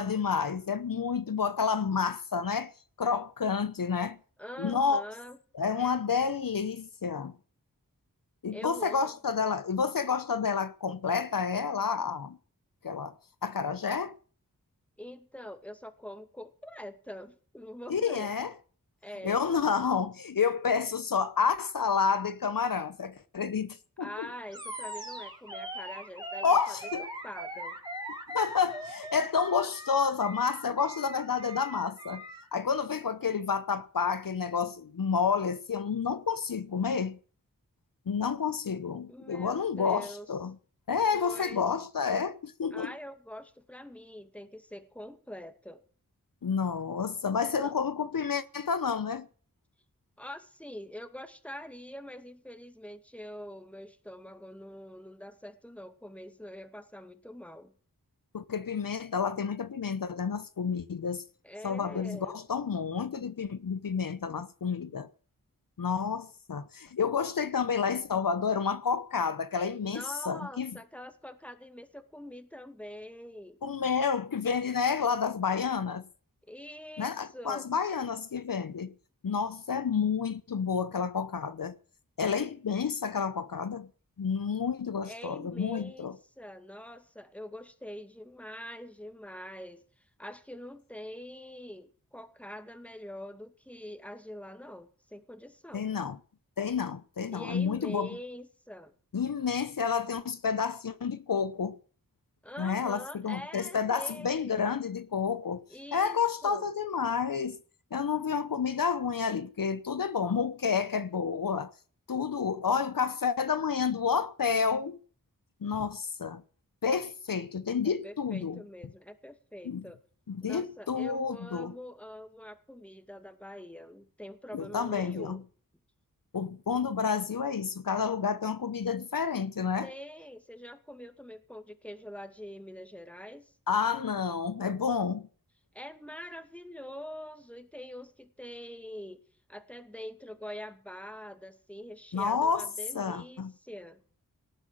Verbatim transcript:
demais. É muito boa aquela massa, né? Crocante, né? Nossa, Aham. é uma delícia. E você Eu, gosta dela? E você gosta dela completa, ela, a- aquela acarajé? então, eu só como completa. E Você? é? É. Eu não. Eu peço só a salada e camarão, você acredita? Ah, isso pra mim não é comer acarajé, isso daí já tá Oxe, deturpada. é tão gostoso a massa. Eu gosto da verdade é da massa. Aí quando vem com aquele vatapá, aquele negócio mole assim, eu não consigo comer. Não consigo. Eu Meu não Deus. gosto. É, você Pois. gosta, é? Ah, eu gosto pra mim, tem que ser completo. Nossa, mas você não come com pimenta não, né? Ó, sim, eu gostaria, mas infelizmente eu, meu estômago não, não dá certo não comer, senão eu ia passar muito mal. Porque pimenta, ela tem muita pimenta até nas comidas. Salvadores É, gostam muito de pi- de pimenta nas comidas. Nossa, eu gostei também lá em Salvador, era uma cocada, aquela imensa, nossa, que aquelas cocadas imensas eu comi também. o mel que vende, né, lá das baianas, né? Com as Isso, baianas que vende. Nossa, é muito boa aquela cocada. Ela é imensa, aquela cocada. Muito é gostosa, muito. imensa. Nossa, eu gostei demais, demais. Acho que não tem cocada melhor do que a de lá, não, sem Tem condição. não, tem não, tem E não. É é muito boa. imensa. Imensa, ela tem uns pedacinhos de coco, né? Elas Aham, ficam com esse é pedaço bem grande mesmo. de coco. É gostosa Isso. demais. Eu não vi uma comida ruim ali, porque tudo é bom. Moqueca é boa, tudo. Olha, o café da manhã do hotel, nossa, perfeito. Tem É de perfeito tudo, mesmo, é perfeito. de Nossa, eu tudo. amo, amo a comida da Bahia. Não tenho Eu problema também, nenhum. viu? O bom do Brasil é isso. Cada lugar tem uma comida diferente, né? Tem, você já comeu também pão de queijo lá de Minas Gerais? Ah, não, é bom. É maravilhoso. E tem uns que tem até dentro goiabada, assim, recheado, uma Nossa, delícia.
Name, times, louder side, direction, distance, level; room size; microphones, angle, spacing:
voice 1, 0.0-2.7 3.0-4.2 4.6-5.0 5.5-7.3 8.4-12.4 12.8-13.1 13.4-14.1 17.9-18.5 19.2-24.3 26.4-27.1 28.3-32.2 32.5-37.2 38.1-40.5 40.9-42.9 46.4-49.3 58.3-61.2 61.6-65.1 65.8-70.7 73.6-76.0 77.0-78.9 79.2-81.8 82.2-83.9 84.2-86.1 95.7-96.2 96.6-98.1 99.1-101.8 102.6-105.6 105.9-107.6 107.9-111.7 112.1-115.0 115.6-116.4 116.8-118.6 119.7-119.8 120.3-121.7 124.5-125.4 126.3-129.9 133.7-135.3 142.1-143.5, left 6 dB, 70° left, 0.9 m, -30 dB
voice 2, 4.4-5.4 5.8-6.2 8.5-9.2 15.0-18.3 19.0-19.6 24.0-27.8 39.1-40.3 41.1-41.7 42.7-45.8 47.6-47.8 50.2-57.7 61.4-62.4 69.8-73.6 76.5-77.7 85.0-95.9 97.3-98.9 102.4-104.6 105.7-106.7 117.8-120.0 120.4-125.4 129.8-133.5 135.7-144.0, left 1 dB, 5° left, 2.3 m, -45 dB
Animal, 24.5-32.5, right 1 dB, 10° right, 3.7 m, -41 dB
18.5 x 8.1 x 7.5 m
wide cardioid pair, 45°, 35 cm